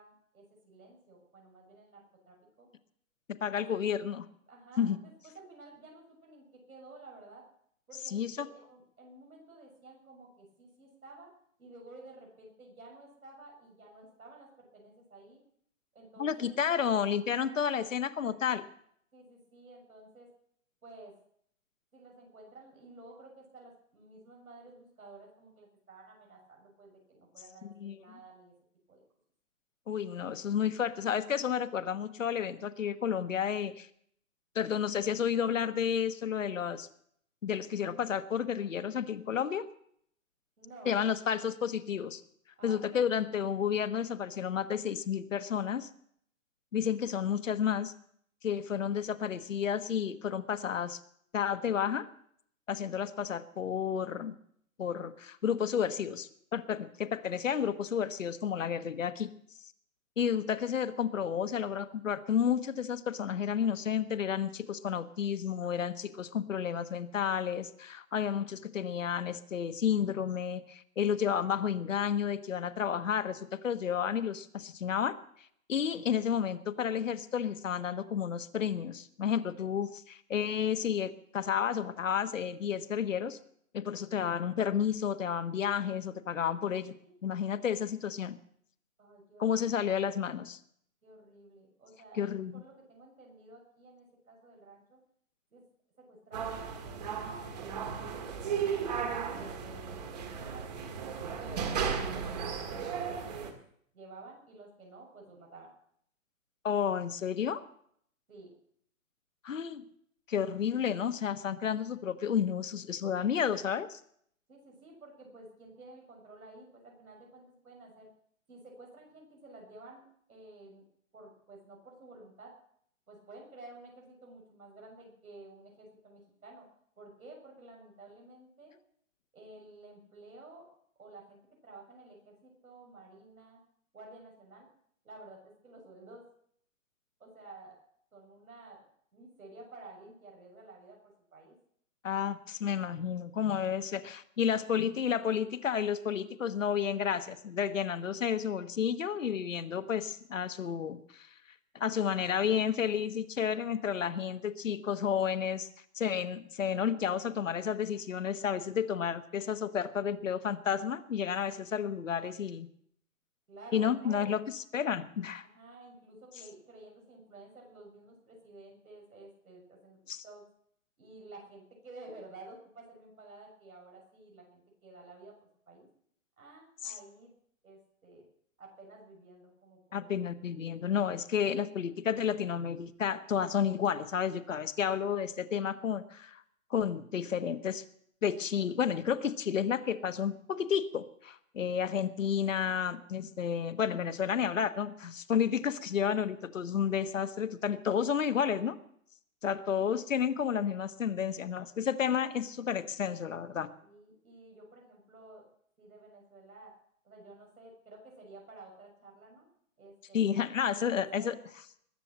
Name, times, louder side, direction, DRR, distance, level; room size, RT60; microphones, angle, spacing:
voice 1, 0.0-2.7 3.6-3.9 4.5-7.4 7.9-11.3 11.6-15.4 15.9-16.5 17.6-17.9 19.1-20.3 20.8-21.1 21.9-28.5 28.9-29.0 40.6-41.0 42.6-43.0 87.0-87.2 89.0-89.7 91.0-95.0 95.5-95.6 96.0-97.0 97.3-98.6 99.3-100.8 101.4-103.6 103.9-105.7 108.3-108.5 114.5-118.1 118.5-120.0 120.3-120.8 121.1-122.5 123.1-126.7 127.0-128.7 129.3-130.7 131.0-133.6 133.9-134.7 135.0-136.3 137.2-137.8 138.1-138.8 139.1-141.5 163.5-164.3 165.4-170.0 170.2-170.4 171.0-175.3 175.7-175.9 176.4-177.3 177.6-178.3 178.6-180.1 195.4-195.5 199.6-199.9 203.8-205.4 205.8-206.7 207.0-209.5 209.8-211.3, right 2 dB, 85° right, 0 dB, 6.8 m, -52 dB
voice 2, 3.4-4.2 4.8-5.0 8.1-8.5 16.2-18.6 27.6-28.0 29.9-33.9 34.5-36.9 37.4-39.7 40.8-42.2 42.6-45.9 46.7-47.9 48.4-51.0 51.3-52.1 52.7-54.3 54.8-59.3 60.2-75.2 75.7-83.4 83.7-86.9 87.2-88.4 89.4-90.6 92.2-92.6 106.6-107.6 109.4-109.8 110.3-114.0 142.0-151.3 151.7-155.7 155.9-162.7 163.7-164.4 164.7-165.5 170.1-170.2 176.8-176.9 179.9-186.4 186.7-187.8 188.2-198.8 199.4-203.7 210.1-211.3, left 8 dB, 65° left, 11 dB, 1.3 m, -31 dB
sound 1, 96.3-103.5, right 6 dB, 30° right, 1.8 m, -35 dB
21.0 x 7.6 x 7.5 m, 0.65 s
hypercardioid pair, 165°, 42 cm